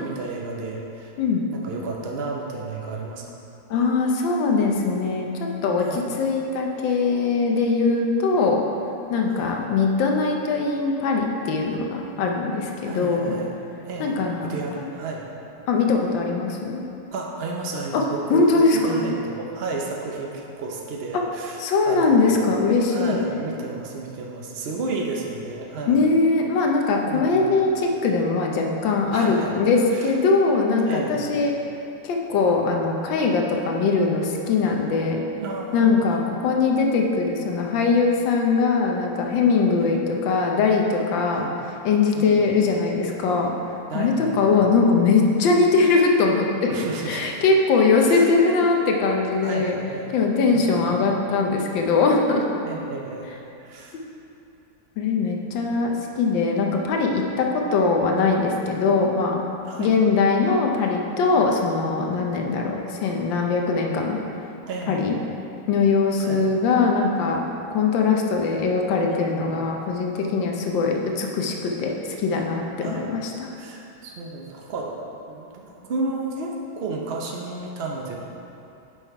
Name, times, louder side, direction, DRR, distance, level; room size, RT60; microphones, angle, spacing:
voice 1, 0.0-1.1 1.5-3.2 5.8-6.0 9.3-9.6 12.8-13.5 13.8-15.3 17.1-22.5 22.9-26.0 27.0-27.6 29.1-29.5 29.9-30.1 30.8-31.4 35.4-35.9 36.1-36.2 39.8-40.0 41.3-41.5 42.2-42.5 43.9-44.4 46.7-47.2 48.1-48.3 49.4-50.1 50.5-50.9 52.7-53.3 53.6-54.0 59.7-59.9 61.7-61.8 64.7-65.2 66.2-66.4 69.1-69.6 72.8-73.1 73.6-74.9 75.3-78.2, right 3 dB, 85° right, -1 dB, 0.5 m, -32 dB
voice 2, 3.7-5.3 5.6-8.7 9.1-13.3 14.0-14.9 15.7-16.8 17.9-18.0 18.3-19.0 21.1-21.2 21.6-23.3 25.9-31.5 32.0-35.2 35.7-41.4 41.8-43.5 43.9-49.8 50.1-52.4 55.0-59.4 59.8-64.2 64.9-65.1 65.7-67.4 67.7-73.5, left 4 dB, 85° left, 1 dB, 1.5 m, -21 dB
6.2 x 5.6 x 4.5 m, 2.8 s
omnidirectional pair, 2.0 m